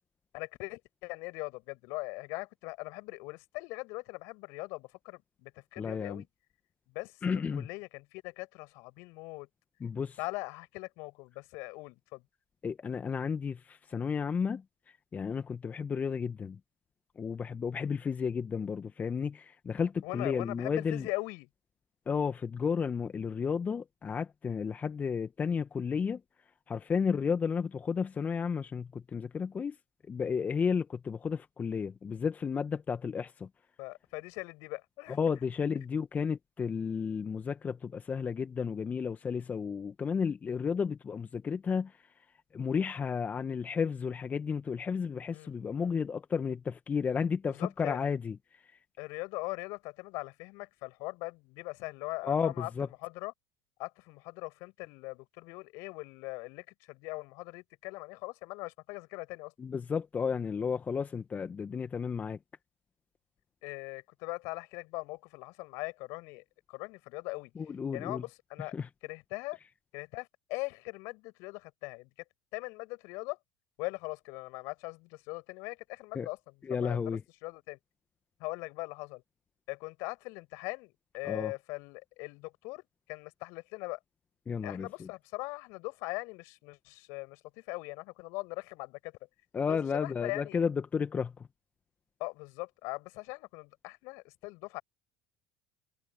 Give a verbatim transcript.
انا كرهت يعني ايه رياضه بجد، اللي هو يا جماعه كنت بح... انا بحب الري- ولسه لغايه دلوقتي انا بحب الرياضه وبفكر بتفكير لا رياضي يا عم. قوي. بس في الكليه كان في دكاتره صعبين موت. بص، تعالى هحكي لك موقف، بس قول اتفضل. إيه، انا انا عندي في ثانويه عامه، يعني انا كنت بحب الرياضه جدا، وبحب وبحب الفيزياء جدا برضو، فاهمني. دخلت وانا الكليه وانا بحب المواد ال... الفيزياء قوي. اه في تجاره الم... الرياضه، قعدت لحد تانية كليه. حرفيا الرياضه اللي انا كنت باخدها في ثانويه عامه عشان كنت مذاكرها كويس، ب- هي اللي كنت باخدها في الكليه، وبالذات في الماده بتاعه الاحصاء. ف... فدي شالت دي بقى. اه دي شالت دي، وكانت المذاكره بتبقى سهله جدا وجميله وسلسه، وكمان ال- الرياضه بتبقى مذاكرتها مريحة عن الحفظ والحاجات دي. مت- الحفظ بحسه بيبقى امم مجهد أكتر من التفكير، يعني عندي بالظبط. التفكر هي عادي. الرياضه اه الرياضه بتعتمد على فهمك، فالحوار بقى بيبقى سهل. اللي هو انا اه طالما قعدت في بالظبط. المحاضره قعدت في المحاضره وفهمت الدكتور بيقول ايه، والليكتشر دي او المحاضره دي بتتكلم عن ايه، خلاص يا مان انا مش محتاج اذاكرها تاني اصلا. بالظبط اه، يعني اللي هو خلاص انت د- الدنيا تمام معاك. آه، كنت بقى تعالى احكي لك بقى الموقف اللي حصل معايا كرهني كرهني في الرياضه قوي. قول قول يعني هو قول. بص، انا كرهتها كرهتها في اخر ماده رياضه خدتها. دي كانت تامن ماده رياضه، وهي اللي خلاص كده انا ما ما عادش عايز ادرس رياضه تاني، وهي كانت اخر ماده اصلا يا فما لهوي. درستش رياضه تاني. هقول لك بقى اللي حصل. آه، كنت قاعد في الامتحان، اه فالدكتور كان مستحلف لنا بقى. يا نهار احنا بص اسود. بصراحه احنا دفعه يعني مش مش مش لطيفه قوي، يعني احنا كنا بنقعد نرخم على الدكاتره. اه بس لا، عشان احنا ده ده كده يعني الدكتور يكرهكم. اه بالظبط. آه، بس عشان احنا كنا احنا ستيل دفعه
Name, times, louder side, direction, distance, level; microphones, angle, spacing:
voice 1, 0.3-6.3 6.9-7.1 7.6-9.5 10.2-12.2 20.0-21.5 33.8-35.2 45.3-45.9 47.5-48.0 49.0-53.3 53.8-59.5 63.6-67.5 67.9-68.7 69.0-69.6 69.9-72.1 72.5-73.4 73.8-77.8 78.4-79.2 79.7-82.8 83.1-84.0 84.6-89.1 89.7-90.7 92.2-94.8, left 26 dB, 65° left, 5.8 m, -41 dB
voice 2, 5.8-6.2 7.2-7.7 9.8-10.2 12.6-14.6 15.1-16.6 17.2-21.1 22.1-26.2 26.7-29.7 30.1-33.5 35.1-41.9 42.5-48.4 52.2-52.9 59.6-62.4 67.5-68.2 68.7-68.9 76.1-76.3 76.6-77.2 81.2-81.5 84.5-85.1 89.5-91.5, left 6 dB, 30° left, 1.8 m, -32 dB
hypercardioid pair, 70°, 5 cm